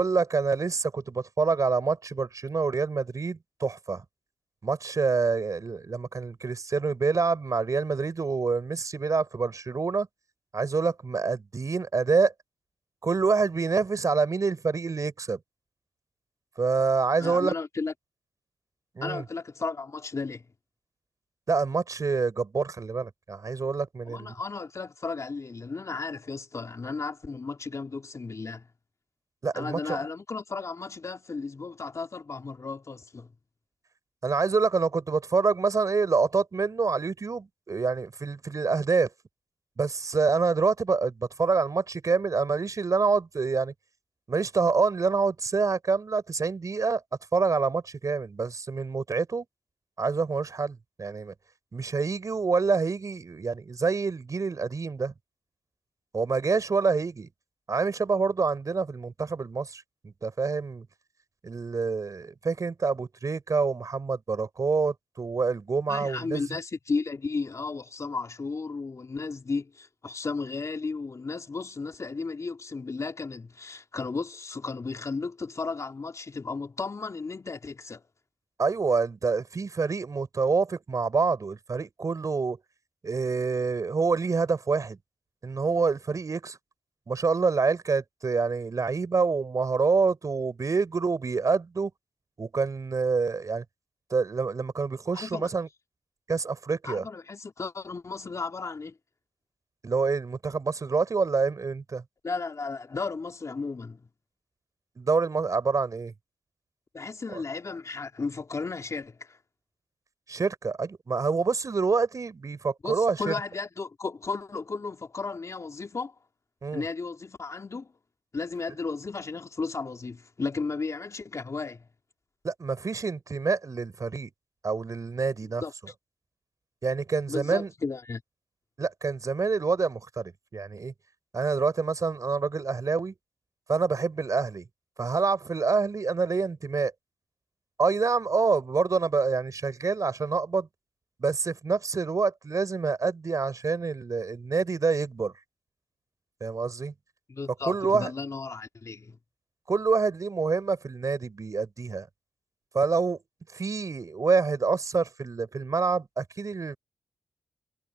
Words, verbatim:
بقول لك انا لسه كنت بتفرج على ماتش برشلونة وريال مدريد تحفة. ماتش آه، لما كان كريستيانو بيلعب مع ريال مدريد وميسي بيلعب في برشلونة. عايز اقول لك مأديين اداء، كل واحد بينافس على مين الفريق اللي يكسب. فعايز يا اقول عم لك انا قلت لك انا مم. قلت لك اتفرج على الماتش ده ليه؟ لا الماتش جبار، خلي بالك، يعني عايز اقول لك من ال... وانا انا قلت لك اتفرج عليه ليه؟ لان انا عارف يا اسطى، يعني انا عارف ان الماتش جامد اقسم بالله. لا انا ده الماتش، انا انا ممكن اتفرج على الماتش ده في الاسبوع بتاع ثلاث اربع مرات اصلا. انا عايز اقول لك انا كنت بتفرج مثلا ايه لقطات منه على اليوتيوب، يعني في ال... في الاهداف. بس انا دلوقتي ب... بتفرج على الماتش كامل. انا ماليش اللي انا اقعد، يعني ماليش طهقان اللي انا اقعد ساعة كاملة تسعين دقيقة اتفرج على ماتش كامل، بس من متعته عايز اقول لك ملوش حل. يعني م- مش هيجي ولا هيجي، يعني زي الجيل القديم ده هو ما جاش ولا هيجي. عامل شبه برضو عندنا في المنتخب المصري، انت فاهم؟ ال- فاكر انت ابو تريكة ومحمد بركات ووائل اه جمعة يا عم، والناس. الناس التقيلة دي، اه وحسام عاشور والناس دي، وحسام غالي والناس، بص الناس القديمة دي اقسم بالله كانت كانوا بص كانوا بيخلوك تتفرج على الماتش تبقى مطمن ان انت هتكسب. ايوه، انت في فريق متوافق مع بعضه، الفريق كله اه هو ليه هدف واحد، ان هو الفريق يكسب. ما شاء الله العيال كانت يعني لعيبة ومهارات وبيجروا وبيأدوا. وكان اه يعني ت- لما لما كانوا عارف بيخشوا انا مثلا كأس عارف أفريقيا. انا بحس الدوري المصري ده عبارة عن ايه؟ اللي هو ايه، المنتخب مصر دلوقتي ولا إم- امتى؟ لا لا لا لا، الدوري المصري عموما. الدوري المصري عبارة عن ايه؟ بحس ان اللعيبة مح- مفكرينها شركة. شركة، ايوه، ما هو بص دلوقتي بص بيفكروها كل واحد شركة. يده ك- كله كله مفكرها ان هي وظيفة، ان مم. هي دي وظيفة عنده، لازم يأدي الوظيفة عشان ياخد فلوس على الوظيفة، لكن ما بيعملش كهواية. لا مفيش انتماء للفريق او للنادي نفسه. بالظبط. يعني كان زمان، بالظبط كده يعني. لا كان زمان الوضع مختلف. يعني ايه، انا دلوقتي مثلا انا راجل اهلاوي، فانا بحب الاهلي، فهلعب في الاهلي، انا ليا انتماء. اي نعم، اه برضه انا بقى يعني شغال عشان اقبض، بس في نفس الوقت لازم أأدي عشان ال... النادي ده يكبر. فاهم قصدي؟ بالظبط فكل كده، واحد الله ينور عليك. كل واحد ليه مهمة في النادي بيأديها. فلو في واحد أثر في ال- في الملعب، أكيد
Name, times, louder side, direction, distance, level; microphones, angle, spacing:
voice 1, 0.0-4.0 4.6-10.1 10.5-12.3 13.0-15.4 16.6-17.5 18.9-19.2 21.5-24.3 29.4-30.0 34.2-39.1 39.8-43.7 44.3-47.0 47.3-49.4 50.0-51.3 51.7-55.1 56.1-57.3 57.7-59.8 60.2-60.9 61.4-66.4 78.6-82.6 83.0-85.0 85.4-86.6 87.1-91.9 92.4-93.6 94.1-95.7 96.3-97.0 99.8-102.0 105.0-106.1 107.3-107.4 110.3-113.3 116.6-116.8 122.4-124.3 124.6-125.6 126.8-127.7 128.8-130.9 131.3-133.1 133.7-134.7 135.0-136.9 137.8-140.7 141.2-145.3 146.4-146.9 147.6-148.1 149.7-152.1 152.7-153.2 153.5-156.8, right 4 dB, 55° right, 6.1 m, -27 dB
voice 2, 17.2-17.9 19.0-20.4 24.1-28.6 29.5-33.3 65.9-78.0 95.1-95.5 96.8-99.0 102.2-104.1 106.9-109.4 112.8-116.1 116.7-117.9 118.3-121.9 125.6-125.7 127.3-128.2 147.3-149.2, left 4 dB, 50° left, 3.2 m, -34 dB
supercardioid pair, 45°, 7 cm